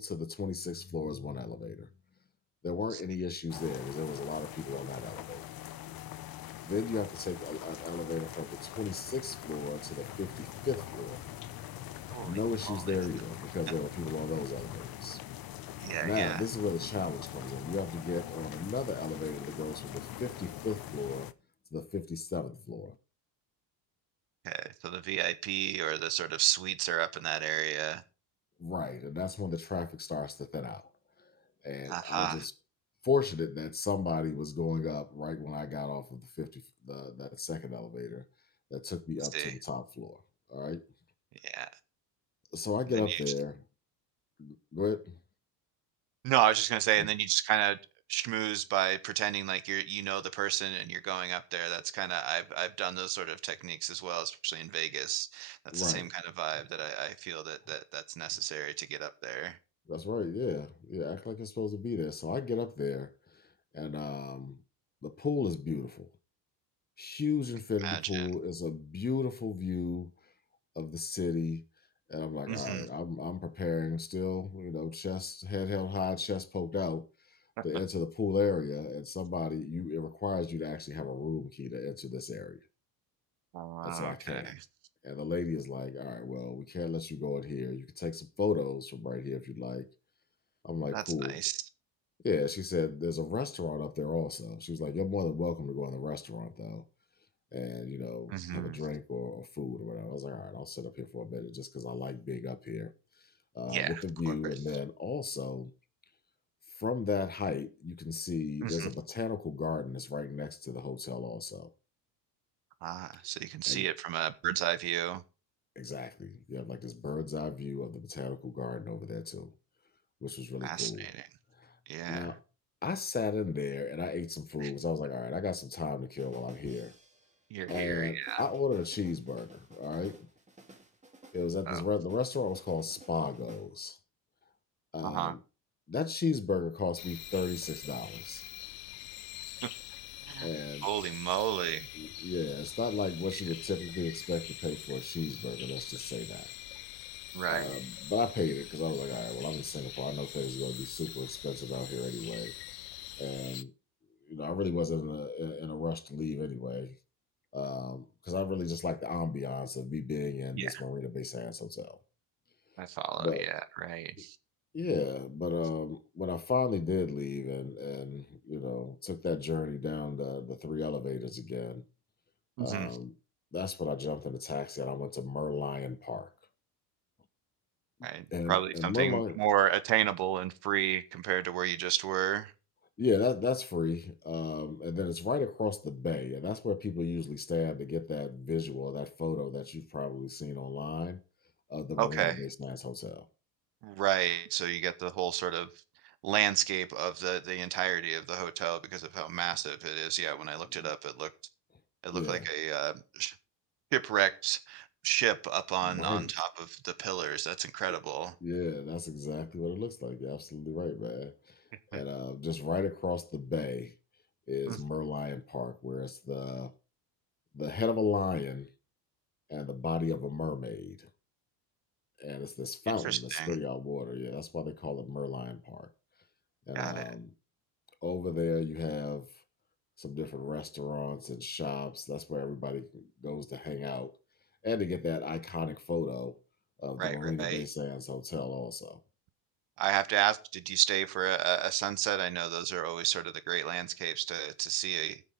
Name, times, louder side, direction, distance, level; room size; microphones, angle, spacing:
voice 1, 0.0-1.9 2.6-5.4 6.6-11.2 12.2-15.2 16.0-21.3 21.7-23.0 28.6-30.9 31.2-31.3 31.6-32.5 33.0-38.2 38.7-40.2 40.5-40.8 42.5-43.6 44.4-45.1 55.7-56.1 59.9-63.4 63.7-64.6 65.0-66.1 67.0-70.1 70.8-71.6 72.1-77.1 77.6-82.6 83.8-84.5 85.0-89.9 90.6-91.4 92.2-96.8 97.5-102.9 103.5-105.7 106.8-111.7 113.7-113.9 115.8-119.5 120.2-121.1 121.6-121.7 122.1-122.4 122.8-126.9 127.7-130.3 131.3-134.0 134.9-135.4 135.9-138.4 140.4-140.9 141.9-146.5 147.5-152.5 153.2-153.7 154.3-157.0 157.5-162.0 163.2-163.4 164.7-171.8 172.6-173.1 173.5-176.3 178.3-179.4 183.0-191.2 191.7-193.3 200.8-200.9 202.1-202.5 205.8-206.3 207.3-207.4 208.4-211.6 211.9-213.9 214.5-216.7 217.5-218.7 219.5-221.1 222.2-225.9 226.7-227.3 228.0-229.3 230.0-234.1 234.6-236.3 236.8-239.0, left 5 dB, 20° left, 1.0 m, -35 dB
sound 1, 3.5-21.3, left 14 dB, 45° left, 0.8 m, -43 dB
voice 2, 12.1-12.4 12.7-12.9 15.8-16.4 24.4-28.0 31.9-32.4 39.3-39.5 41.4-41.7 42.9-43.2 46.2-47.8 48.1-59.6 67.8-68.3 72.5-72.9 83.5-84.6 90.9-91.6 98.3-98.8 103.7-104.5 108.6-108.9 112.8-115.2 120.6-121.3 121.9-122.3 124.6-124.7 127.5-128.4 131.7-131.8 135.0-135.3 140.3-140.5 140.8-141.9 143.3-143.4 147.3-147.8 160.6-160.8 162.8-164.4 172.6-172.9 178.0-182.5 192.0-192.4 193.8-195.7 196.2-201.3 202.0-203.3 203.9-208.3 211.9-212.0 214.7-214.8 223.0-223.6 226.7-227.0 237.0-237.6 239.8-245.2, right 13 dB, 55° right, 0.9 m, -32 dB
sound 2, 126.2-127.4 127.7-131.7 132.1-133.7, right 3 dB, 15° right, 1.9 m, -53 dB
sound 3, 137.0-153.6, left 20 dB, 80° left, 0.7 m, -44 dB
17.0 x 6.7 x 3.7 m
hypercardioid pair, 80°, 49 cm